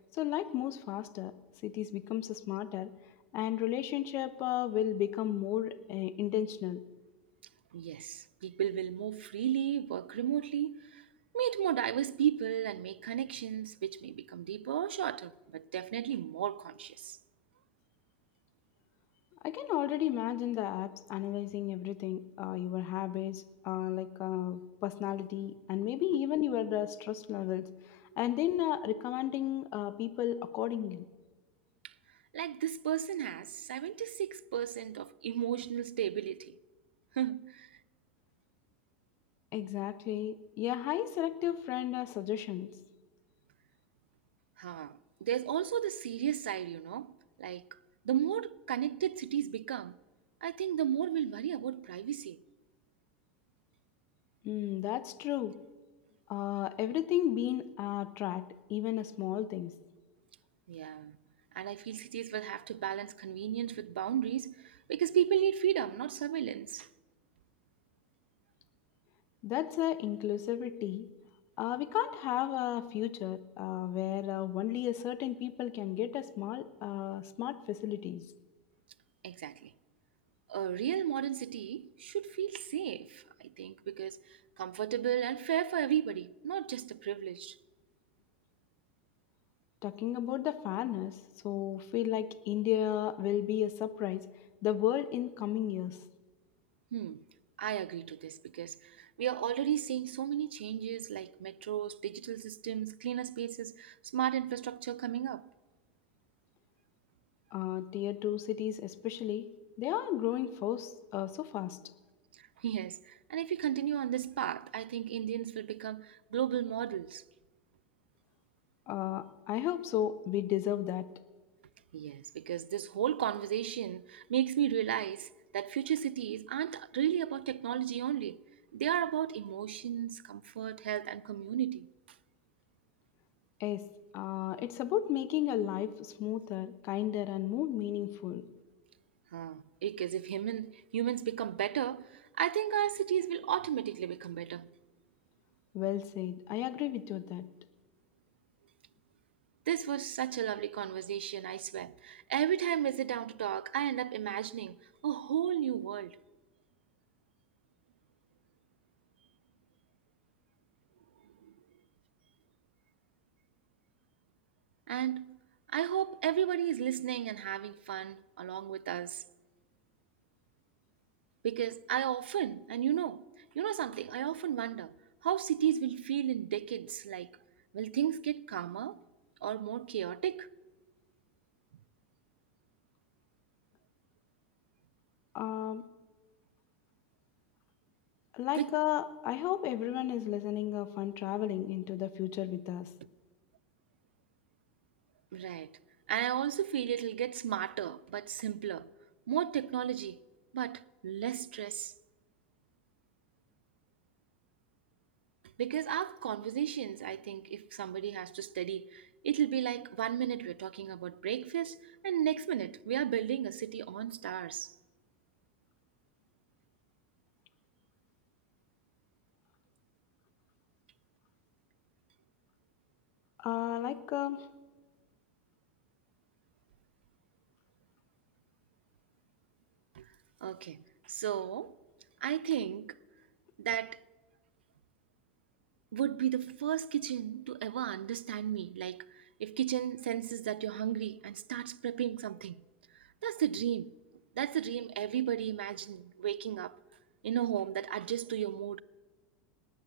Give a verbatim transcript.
So life moves faster, cities becomes smarter, and relationship uh, will become more uh, intentional. Yes, people will move freely, work remotely, meet more diverse people, and make connections which may become deeper or shorter, but definitely more conscious. I can already imagine the apps analyzing everything, uh, your habits, uh, like uh, personality, and maybe even your uh, stress levels, and then uh, recommending uh, people accordingly. Like this person has seventy-six percent of emotional stability. Exactly. Yeah, high selective friend uh, suggestions. Huh. There's also the serious side, you know, like the more connected cities become, I think the more we'll worry about privacy. Mm, that's true. Uh, everything being uh, tracked, even uh, small things. Yeah. And I feel cities will have to balance convenience with boundaries because people need freedom, not surveillance. That's uh, inclusivity. Uh, we can't have a future uh, where uh, only a certain people can get a small uh, smart facilities. Exactly. A real modern city should feel safe, I think, because comfortable and fair for everybody, not just the privileged. Talking about the fairness, so feel like India will be a surprise the world in coming years. Hmm, I agree to this because we are already seeing so many changes like metros, digital systems, cleaner spaces, smart infrastructure coming up. Uh, tier two cities, especially, they are growing fast, uh, so fast. Yes, and if we continue on this path, I think Indians will become global models. Uh, I hope so. We deserve that. Yes, because this whole conversation makes me realize that future cities aren't really about technology only. They are about emotions, comfort, health, and community. Yes, uh, it's about making a life smoother, kinder, and more meaningful. Huh. Because if human, humans become better, I think our cities will automatically become better. Well said. I agree with you that. This was such a lovely conversation, I swear. Every time we sit down to talk, I end up imagining a whole new world. And I hope everybody is listening and having fun along with us. Because I often, and you know, you know something, I often wonder how cities will feel in decades. Like, will things get calmer or more chaotic? Um, like, Be- uh, I hope everyone is listening uh, fun traveling into the future with us. right. And I also feel it'll get smarter but simpler. More technology but less stress. Because our conversations, I think, if somebody has to study, it'll be like one minute we're talking about breakfast, and next minute we are building a city on stars. Uh, like, uh, Okay, so I think that would be the first kitchen to ever understand me. Like, if kitchen senses that you're hungry and starts prepping something, that's the dream. That's the dream everybody imagine waking up in a home that adjusts to your mood.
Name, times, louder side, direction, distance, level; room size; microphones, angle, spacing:
voice 1, 0.1-1.3 1.6-2.9 3.3-6.8 19.4-31.1 39.5-42.7 54.4-55.6 56.3-59.7 69.4-71.1 71.6-78.2 89.8-94.3 94.6-96.0 107.5-109.5 109.8-111.8 118.9-121.1 133.6-133.9 134.1-138.4 145.7-147.4 185.3-185.8 188.3-192.9 223.4-224.5, left 13 dB, 45° left, 0.9 m, -33 dB
voice 2, 7.7-11.0 11.3-17.2 26.1-26.2 31.8-31.9 32.3-36.5 37.1-37.7 44.6-47.6 48.0-49.9 50.4-52.4 60.7-61.2 61.5-66.9 79.2-79.7 80.5-84.2 84.6-87.6 96.9-97.2 97.6-105.5 112.3-117.2 121.9-128.4 128.7-131.9 139.3-144.7 149.7-154.8 155.0-156.2 161.4-161.5 164.9-165.4 165.7-169.2 171.4-173.2 173.5-174.9 175.2-177.3 177.7-179.0 179.4-180.5 188.6-188.7 195.3-195.7 196.1-198.9 199.3-200.2 200.5-201.9 205.6-214.7 230.0-230.1 230.4-231.7 232.2-232.9 233.6-234.0 235.9-242.6 243.2-243.9 244.4-246.8 247.2-248.8, right 10 dB, 75° right, 0.4 m, -34 dB
19.0 x 10.5 x 6.8 m
figure-of-eight pair, 80°, 6 cm